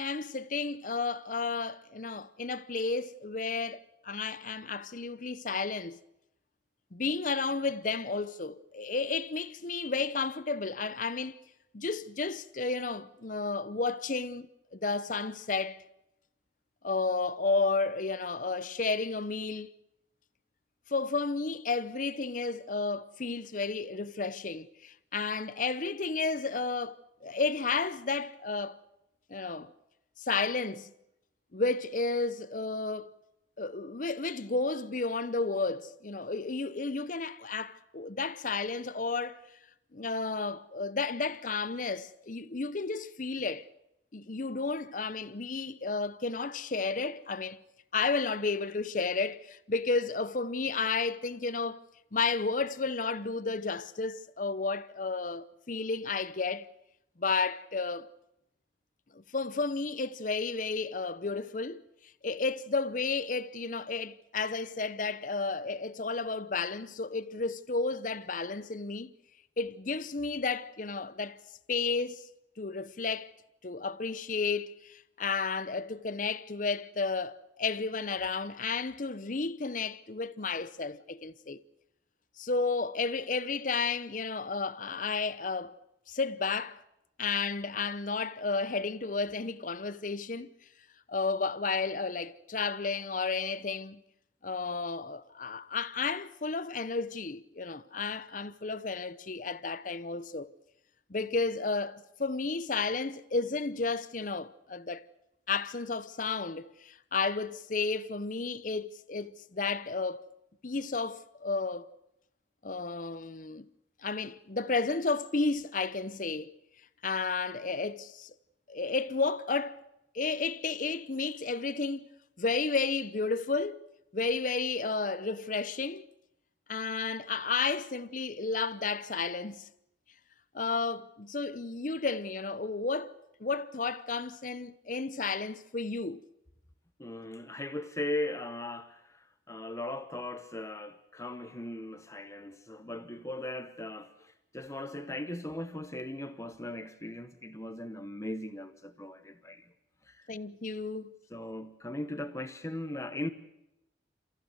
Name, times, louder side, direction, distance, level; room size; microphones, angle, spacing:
voice 1, 0.0-6.0 6.9-11.4 11.7-14.5 14.7-15.8 16.8-19.7 20.9-28.8 29.3-29.7 30.2-30.9 31.5-33.1 33.6-39.4 39.9-43.7 44.1-47.6 47.9-51.8 52.1-56.7 57.2-58.1 59.1-61.8 62.2-69.1 69.6-71.4 71.7-72.2 72.6-73.3 73.6-81.6 82.4-85.8 86.1-86.8 87.2-90.5 91.1-94.0 94.4-100.5 101.1-105.0 105.5-110.3 110.6-111.9 112.6-113.6 114.0-116.5 117.0-118.3 118.7-119.8 120.1-122.1 122.4-123.8 124.1-126.0 126.7-129.7 130.5-133.1 133.4-136.2 150.3-151.2, left 4 dB, 45° left, 0.8 m, -32 dB
voice 2, 137.0-149.7 150.0-150.3 151.3-153.3, left 1 dB, 15° left, 0.9 m, -39 dB
30.0 x 15.0 x 8.1 m
head